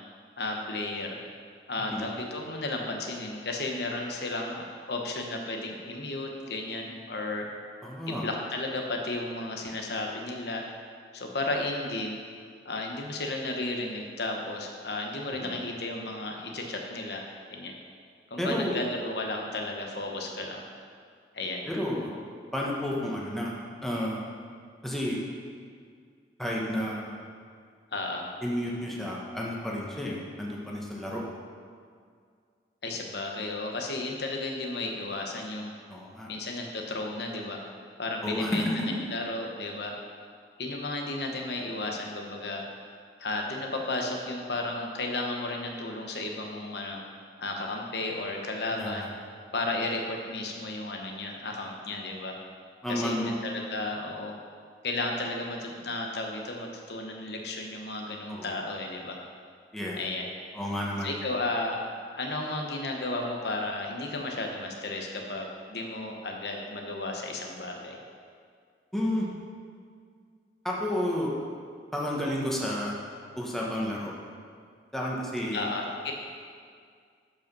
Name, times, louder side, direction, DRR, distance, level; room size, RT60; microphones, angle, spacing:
voice 1, 0.4-1.2 1.7-7.5 8.1-10.7 11.1-12.2 12.6-17.7 18.3-20.6 21.3-21.7 27.9-28.3 32.8-35.7 36.3-37.6 38.0-39.9 40.6-42.6 43.2-47.0 47.4-49.1 49.5-52.4 52.9-54.4 54.8-59.2 60.0-60.3 61.0-61.8 62.1-68.0 75.5-76.1, left 2 dB, 65° left, 1 dB, 1.1 m, -33 dB
voice 2, 7.8-8.2 15.3-15.6 18.4-18.7 21.6-22.2 22.5-23.6 23.8-24.2 24.8-25.2 26.4-27.2 28.4-31.2 35.9-36.3 38.2-38.9 48.7-49.1 52.8-53.3 58.3-58.6 59.7-60.1 60.5-61.1 68.9-69.3 70.6-71.3 71.9-73.0 73.3-74.1 74.9-75.6, left 1 dB, ahead, -4 dB, 1.3 m, -31 dB
12.5 x 5.3 x 5.4 m, 2.1 s
head